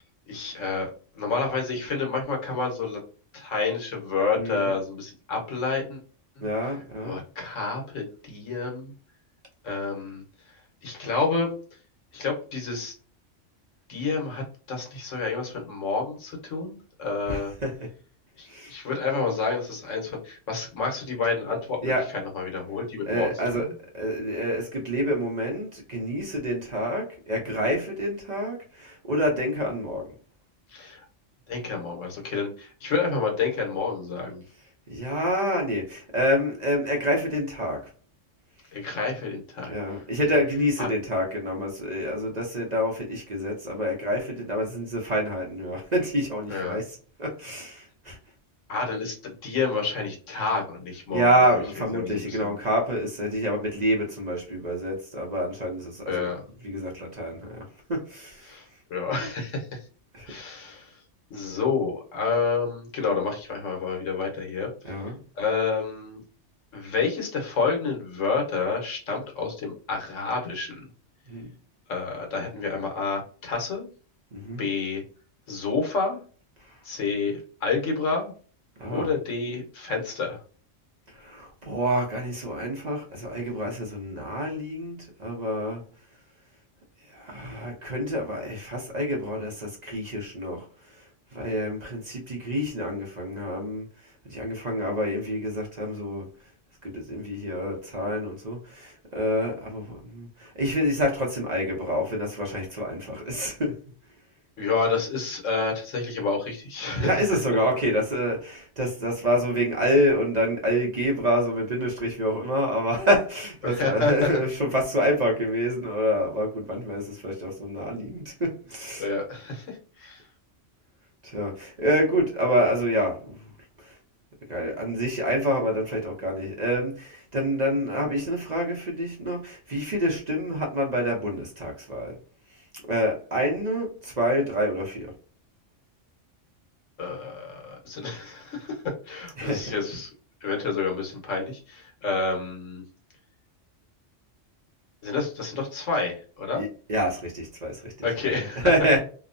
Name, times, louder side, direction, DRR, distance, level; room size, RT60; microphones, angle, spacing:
voice 1, 0.3-0.9 1.1-3.0 3.3-6.0 6.4-6.5 7.0-8.9 9.6-10.2 10.8-11.5 12.1-12.9 13.9-17.5 18.4-21.9 22.3-23.7 30.7-31.0 31.5-34.4 38.7-39.7 40.8-40.9 46.5-46.8 48.7-51.6 51.9-52.6 56.1-56.4 58.4-58.6 58.9-59.8 60.2-61.0 61.3-64.9 65.4-66.2 66.7-70.8 71.9-73.9 74.6-75.0 75.5-76.2 76.8-78.3 78.9-80.4 104.6-107.4 113.6-114.4 119.0-120.2 137.0-140.1 140.4-142.8 145.0-146.6 148.0-148.7, left 4 dB, 85° left, 1 dB, 1.3 m, -29 dB
voice 2, 4.4-4.8 6.4-7.2 17.3-17.9 18.5-18.7 21.8-22.1 23.1-30.0 34.9-37.8 39.7-48.2 51.1-56.3 56.6-57.6 57.9-58.5 60.1-60.3 64.8-65.2 71.3-71.5 74.3-74.7 78.8-79.1 81.1-85.8 87.1-90.6 91.3-93.9 94.3-96.2 96.8-103.7 107.0-119.1 121.2-123.4 123.8-124.0 124.5-132.2 132.9-135.1 139.4-139.7 146.5-149.0, equal, 45° right, 0 dB, 0.6 m, -27 dB
2.9 x 2.1 x 2.5 m, 0.40 s
omnidirectional pair, 1.3 m